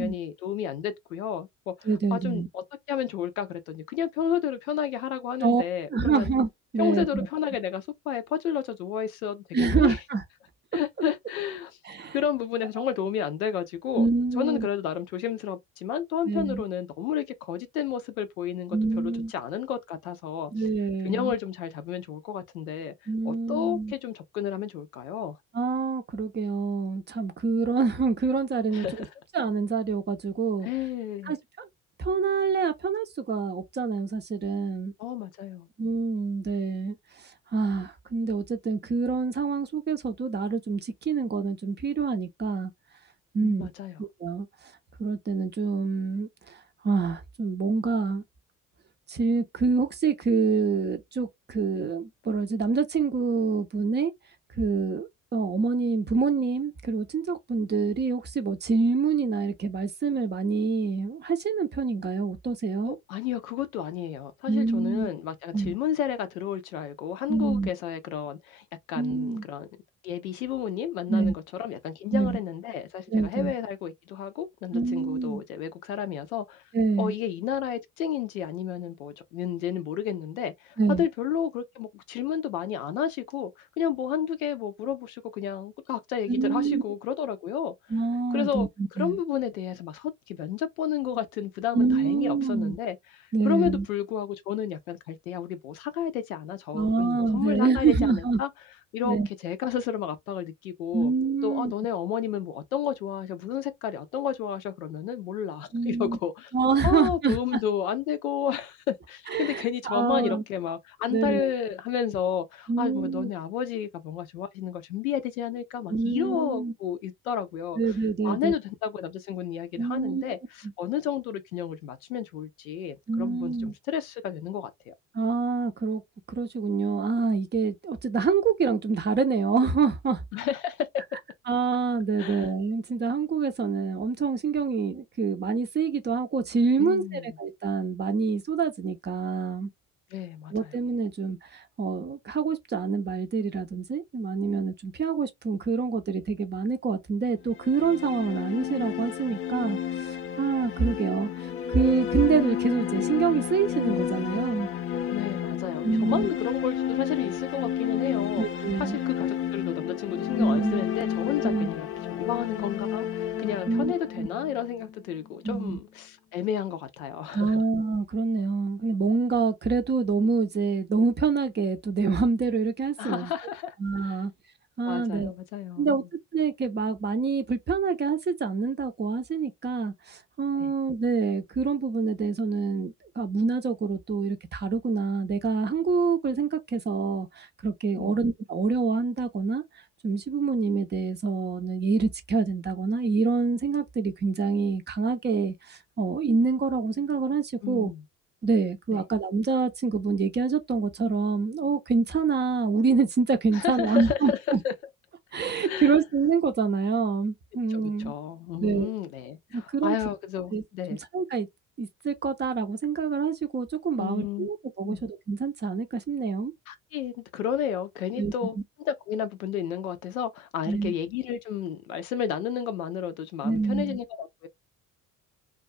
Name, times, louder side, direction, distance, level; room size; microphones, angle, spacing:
voice 1, 0.0-6.3 6.8-10.0 10.7-11.7 12.1-14.1 14.3-20.5 21.0-22.9 23.2-25.4 28.7-29.1 30.6-31.4 35.0-35.7 43.4-44.0 62.9-69.7 70.0-76.6 77.0-87.7 88.3-98.5 98.9-99.2 99.4-101.1 101.4-106.5 106.8-117.8 118.2-124.9 130.3-131.0 132.2-132.5 136.8-137.4 140.1-140.7 155.1-158.5 158.8-167.6 173.0-174.2 174.8-176.1 180.6-180.7 188.0-188.2 197.6-198.0 198.9-199.0 203.5-204.4 204.6-204.7 205.6-205.9 207.7-211.0 214.0-214.5 214.8-215.0 216.7-224.5, left 9 dB, 85° left, 0.5 m, -31 dB
voice 2, 1.9-2.5 5.4-5.6 5.9-7.3 9.5-10.2 11.8-12.2 12.8-12.9 14.0-14.7 16.3-16.6 18.7-19.3 20.5-21.3 23.1-23.9 25.5-29.1 29.3-30.7 31.3-31.7 32.0-34.9 35.8-37.0 37.5-42.7 43.3-43.7 44.0-44.5 45.0-46.6 46.8-48.2 49.1-54.1 54.6-63.0 64.5-65.1 65.5-65.7 67.3-67.7 69.0-69.4 71.1-71.3 72.1-72.4 73.1-73.5 74.7-75.4 76.7-77.1 80.8-81.0 86.3-86.8 87.9-89.2 91.7-92.8 93.3-93.8 96.7-98.4 99.0-99.3 100.9-101.7 105.7-106.2 106.5-107.4 109.3-110.4 111.1-111.5 112.7-113.3 115.9-116.7 117.8-118.5 119.8-120.3 123.1-123.7 125.1-126.0 126.3-130.2 131.5-139.7 140.5-154.7 155.8-156.3 158.4-159.0 160.4-160.8 161.4-161.7 163.7-164.3 165.4-165.8 167.3-173.3 173.8-174.3 174.8-175.3 175.8-176.0 176.3-189.6 190.0-197.9 198.4-204.6 205.3-208.1 208.6-208.9 209.5-210.0 210.5-210.6 211.1-211.5 211.8-216.5 218.2-218.3 220.7-220.9 223.4-224.0, right 5 dB, 25° right, 0.5 m, -26 dB
sound 1, 147.5-165.4, left 9 dB, 35° left, 0.4 m, -31 dB
2.3 x 2.2 x 2.4 m
hypercardioid pair, 55°, 42 cm